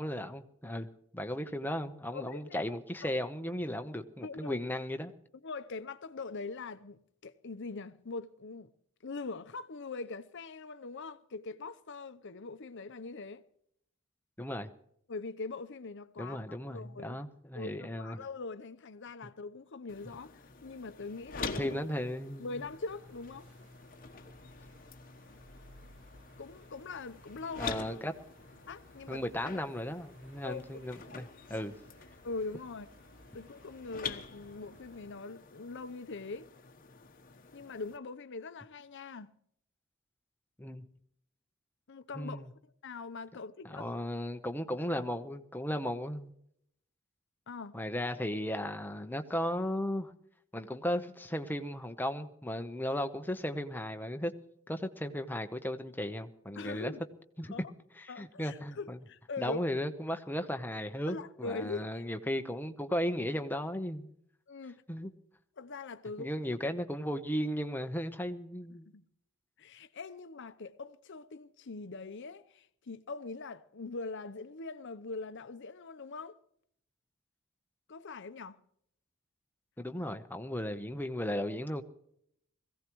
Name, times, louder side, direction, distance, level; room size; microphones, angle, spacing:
voice 1, 0.0-5.1 14.4-14.7 16.2-18.2 21.5-22.5 27.6-28.1 29.1-31.7 40.6-40.8 42.1-42.5 43.6-46.3 47.7-50.1 50.5-54.3 54.7-56.9 57.4-57.5 58.0-59.0 59.4-64.1 64.9-65.1 66.2-68.9 79.8-81.8, equal, 10° left, 0.9 m, -36 dB
voice 2, 2.1-2.6 3.0-3.2 4.2-4.6 5.4-8.7 9.0-13.4 15.1-16.4 16.7-17.2 17.5-21.7 22.4-23.5 26.4-28.0 28.7-29.3 30.4-30.6 32.2-32.9 33.3-36.5 37.5-39.3 41.9-44.0 47.5-47.8 56.6-57.0 57.5-57.6 58.1-59.6 61.1-62.0 64.5-64.8 65.6-66.3 68.9-69.0 69.6-76.4 77.9-78.6, left 3 dB, 60° left, 0.8 m, -42 dB
sound 1, 19.9-38.0, left 5 dB, 40° left, 1.1 m, -47 dB
sound 2, 22.5-35.1, equal, 60° right, 3.0 m, -61 dB
22.0 x 16.0 x 3.1 m
head